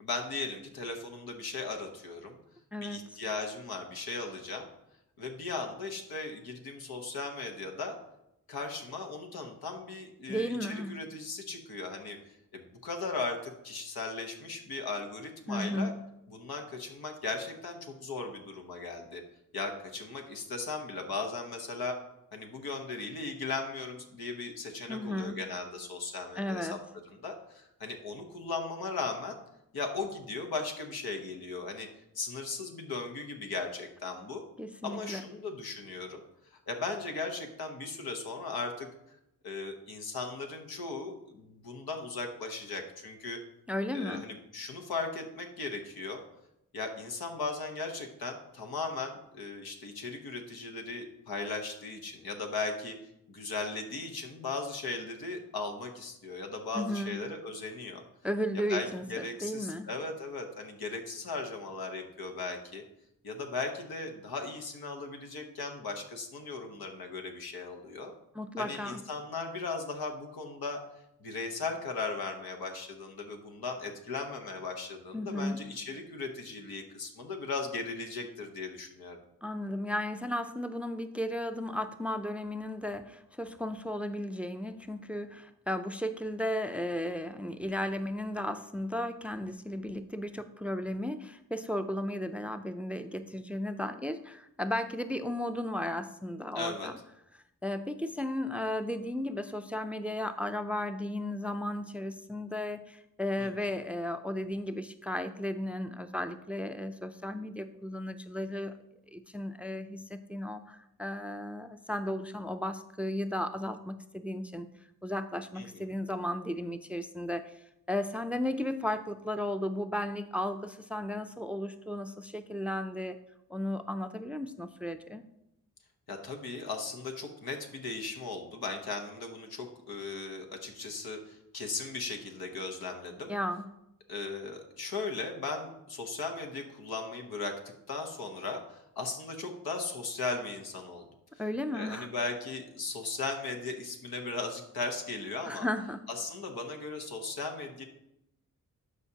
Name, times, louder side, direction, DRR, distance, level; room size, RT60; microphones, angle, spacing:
voice 1, 0.0-2.4 2.8-4.7 5.2-8.0 8.5-12.2 12.5-15.9 16.3-19.2 19.5-22.0 22.3-26.8 27.1-29.4 29.7-31.9 32.1-34.4 34.8-36.2 36.5-38.9 39.4-43.4 43.9-46.2 46.7-53.0 53.3-58.0 58.7-62.8 63.2-68.1 68.6-70.8 71.2-79.2 96.5-96.9 103.4-103.7 115.6-115.9 126.1-133.3 134.1-137.6 137.9-141.1 141.7-145.7 146.1-147.8, left 3 dB, 85° left, 3 dB, 1.1 m, -37 dB
voice 2, 2.7-3.1 10.3-11.0 15.5-16.0 24.9-25.4 26.4-26.8 34.6-35.2 43.7-44.3 56.7-57.2 58.2-59.9 68.3-69.0 75.1-75.6 79.4-96.9 97.6-108.7 109.1-114.7 115.0-117.5 117.9-123.2 123.5-125.2 133.3-133.6 141.4-142.1 145.5-146.0, left 1 dB, 5° right, 10 dB, 0.4 m, -35 dB
11.5 x 4.9 x 2.8 m, 0.83 s
cardioid pair, 50°, 36 cm